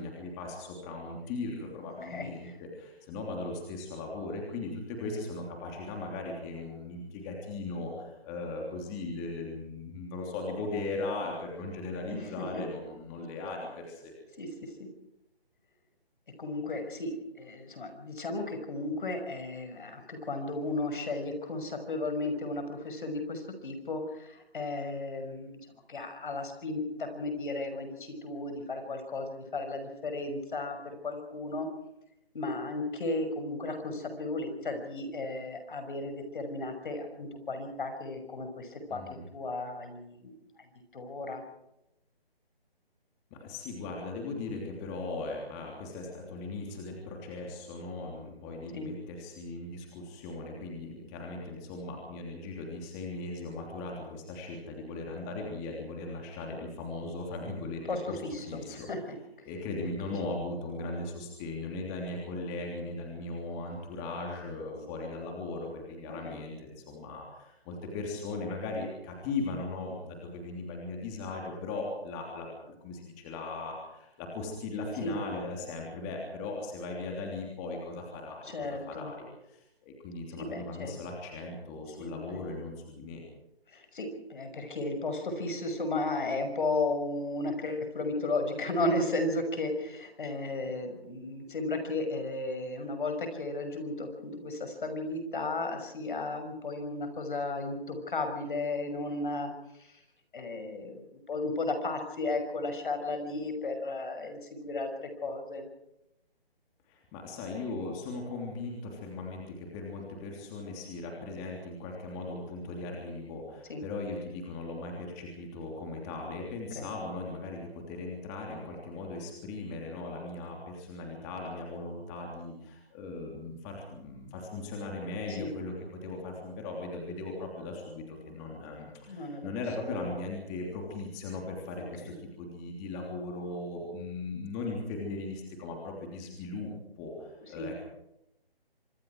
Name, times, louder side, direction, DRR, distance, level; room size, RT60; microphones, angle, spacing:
voice 1, 0.0-14.1 38.9-39.2 43.3-58.9 59.4-83.2 106.9-125.7 126.0-136.7 137.0-137.8, left 3 dB, 15° left, 0 dB, 3.2 m, -38 dB
voice 2, 2.0-2.6 12.1-12.6 14.4-14.9 16.4-25.6 25.9-31.7 32.3-39.0 39.3-40.3 40.9-41.4 48.7-48.9 57.9-59.0 66.2-66.4 75.0-75.1 78.4-79.1 80.4-81.0 82.0-82.5 83.7-99.5 99.8-100.0 100.3-105.7 113.7-113.8 116.7-116.9 125.3-125.5 129.1-129.5 129.8-130.0 131.8-132.2 137.6-137.7, left 2 dB, 55° left, 6 dB, 5.9 m, -34 dB
25.5 x 23.0 x 4.8 m, 0.85 s
hypercardioid pair, 165°, 31 cm